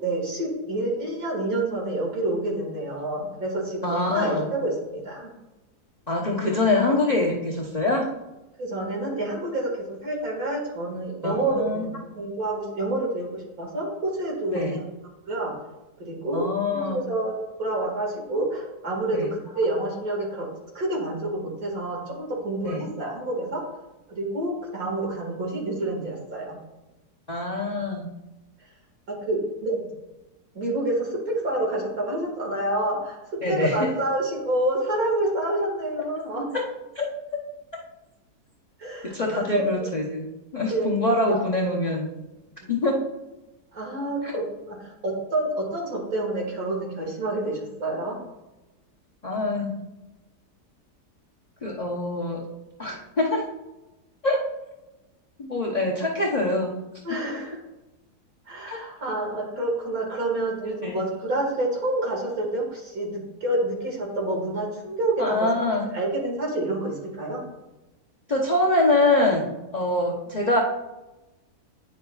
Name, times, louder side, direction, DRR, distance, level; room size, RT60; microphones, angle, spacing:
voice 1, 0.0-5.3 8.6-9.7 10.0-14.8 15.3-15.5 16.0-16.5 16.7-20.5 20.7-23.6 24.1-26.6 29.1-29.8 30.5-33.2 33.5-36.5 38.8-39.9 40.7-40.9 41.3-41.4 43.7-48.1 57.0-57.6 58.5-65.5 65.9-67.4, right 1 dB, 60° right, -2 dB, 2.3 m, -28 dB
voice 2, 3.8-4.5 6.1-8.1 11.2-11.9 14.5-14.8 16.3-17.0 19.1-19.3 22.6-22.9 27.3-28.1 33.4-33.8 36.9-37.1 39.1-40.2 40.5-42.1 42.7-43.0 44.2-44.3 49.2-49.8 51.6-52.4 52.8-53.5 54.2-54.4 55.4-56.8 58.7-58.8 60.8-61.0 65.2-65.9 68.3-70.6, left 2 dB, 35° left, -3 dB, 0.6 m, -24 dB
9.6 x 5.5 x 2.3 m, 1.0 s
omnidirectional pair, 1.7 m